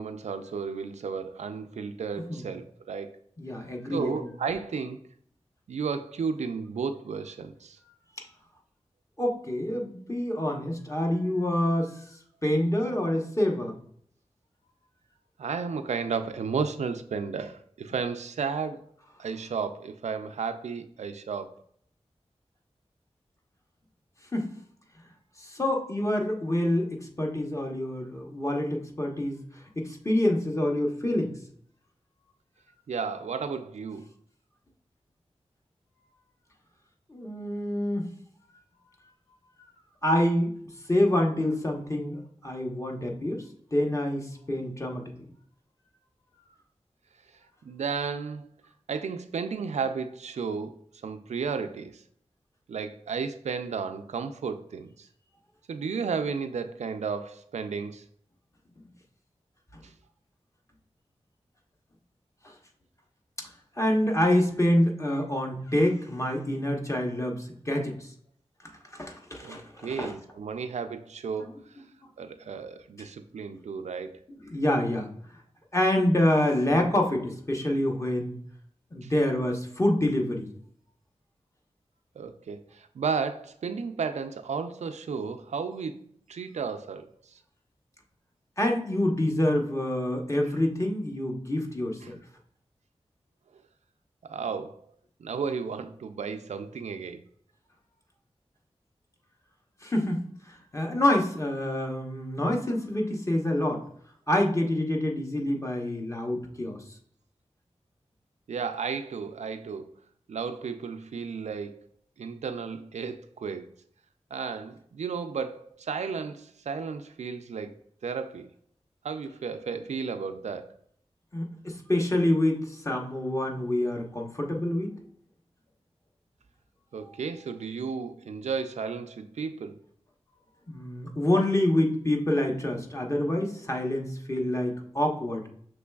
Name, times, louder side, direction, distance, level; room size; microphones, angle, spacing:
voice 1, 0.0-3.2 3.9-5.0 5.7-7.8 15.4-18.8 19.2-21.6 32.9-34.1 47.6-48.5 48.9-52.0 52.7-55.1 55.7-58.0 59.8-59.9 69.4-71.8 72.2-74.2 79.0-79.1 82.2-87.4 92.0-92.1 94.3-94.9 95.2-97.2 108.5-109.9 110.3-111.8 112.2-113.7 114.3-117.8 118.0-118.5 119.0-120.8 126.9-129.8, right 5 dB, 85° right, 0.4 m, -33 dB
voice 2, 3.4-4.3 9.2-12.0 12.4-13.8 24.3-24.5 25.4-31.3 37.1-38.1 40.0-40.5 40.9-43.4 43.7-45.0 59.7-59.8 62.4-62.5 63.8-68.1 68.9-70.1 71.4-71.5 72.0-72.1 74.3-75.1 75.7-78.4 78.9-80.5 88.6-92.2 99.8-103.8 104.3-106.8 121.3-124.9 130.7-135.5, left 1 dB, 25° left, 0.9 m, -27 dB
6.0 x 3.2 x 2.3 m
wide cardioid pair, 60°, 11 cm